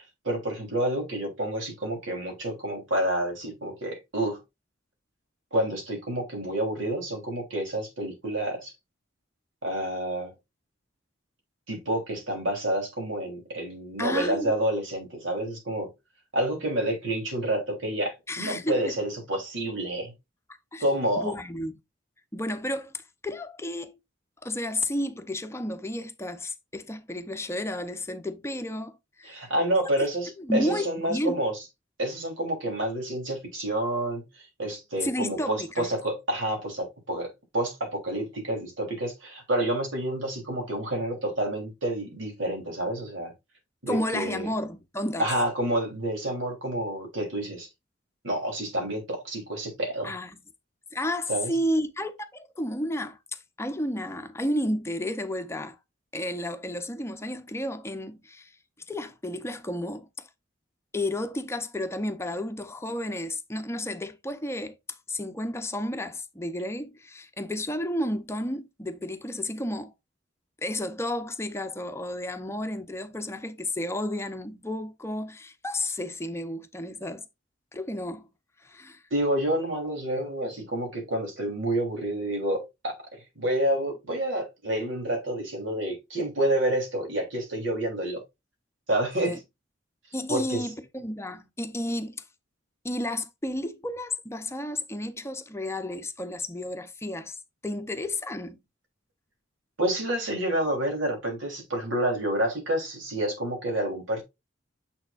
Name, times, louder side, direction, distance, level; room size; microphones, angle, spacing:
voice 1, 0.2-4.4 5.5-8.7 9.6-10.3 11.7-15.9 16.3-20.1 20.8-21.3 29.2-31.6 32.0-43.3 43.8-44.5 45.2-47.7 48.2-50.1 51.3-51.5 79.1-88.2 88.9-89.4 90.3-90.6 99.8-104.2, right 1 dB, 85° right, 3.3 m, -29 dB
voice 2, 14.0-14.5 18.3-18.8 20.7-20.8 21.2-21.7 22.3-24.0 24.4-29.4 30.4-31.3 35.0-36.0 43.9-45.3 50.0-50.3 50.9-55.8 56.1-58.5 58.9-60.3 60.9-69.9 70.6-77.2 77.7-78.3 78.6-79.0 89.2-89.4 90.1-92.2 92.8-98.6, left 1 dB, 15° left, 0.7 m, -32 dB
7.0 x 6.5 x 2.5 m
head